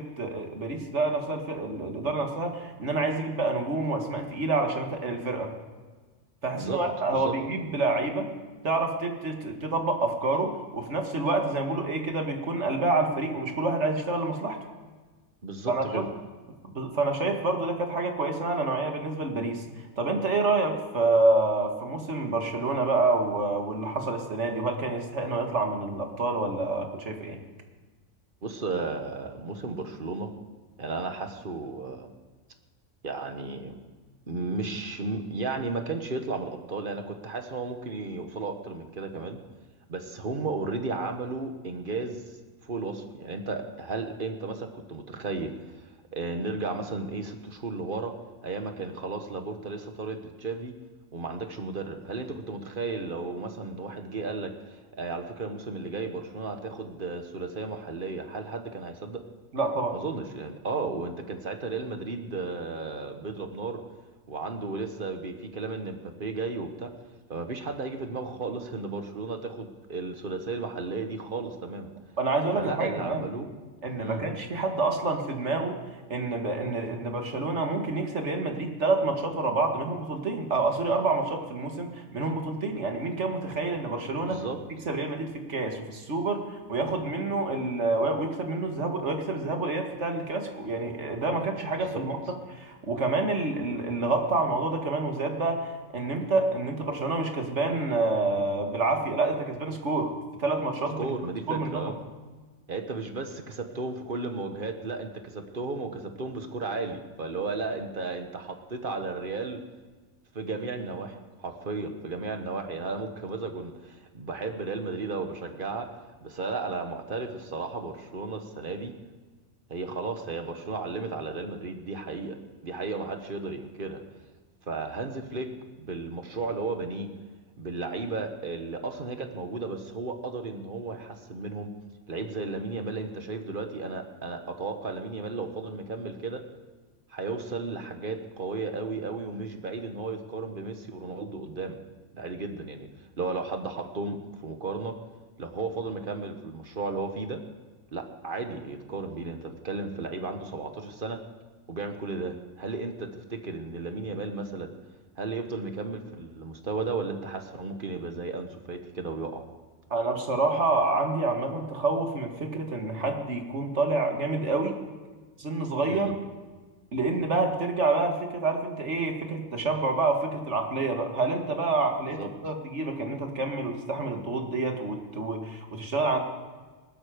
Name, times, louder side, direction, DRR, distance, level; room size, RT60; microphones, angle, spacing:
voice 1, 0.0-5.5 6.4-8.3 8.6-14.6 15.7-16.1 16.6-27.4 59.5-60.0 72.2-73.3 73.8-75.8 76.1-84.4 84.9-100.1 100.4-101.1 101.5-101.9 159.9-164.8 165.4-166.1 166.9-176.2, right 3 dB, 60° right, 4 dB, 2.0 m, -28 dB
voice 2, 15.4-16.1 28.4-30.3 30.8-32.1 33.0-33.8 34.3-39.4 39.9-42.4 42.6-48.1 48.4-50.7 51.1-59.2 59.9-63.8 64.3-66.9 67.3-71.9 72.5-73.5 74.0-74.2 84.2-84.6 91.8-92.1 101.0-101.9 102.7-109.6 110.3-115.9 116.2-118.9 119.7-124.0 124.7-125.5 125.8-127.1 127.6-131.7 132.1-136.4 137.1-141.8 142.1-142.9 143.2-144.9 145.4-147.4 147.9-151.2 151.7-154.7 155.2-159.4 165.9-166.2 172.2-172.3, right 3 dB, 45° right, 6 dB, 1.5 m, -34 dB
19.5 x 12.5 x 5.1 m, 1.3 s
omnidirectional pair, 1.3 m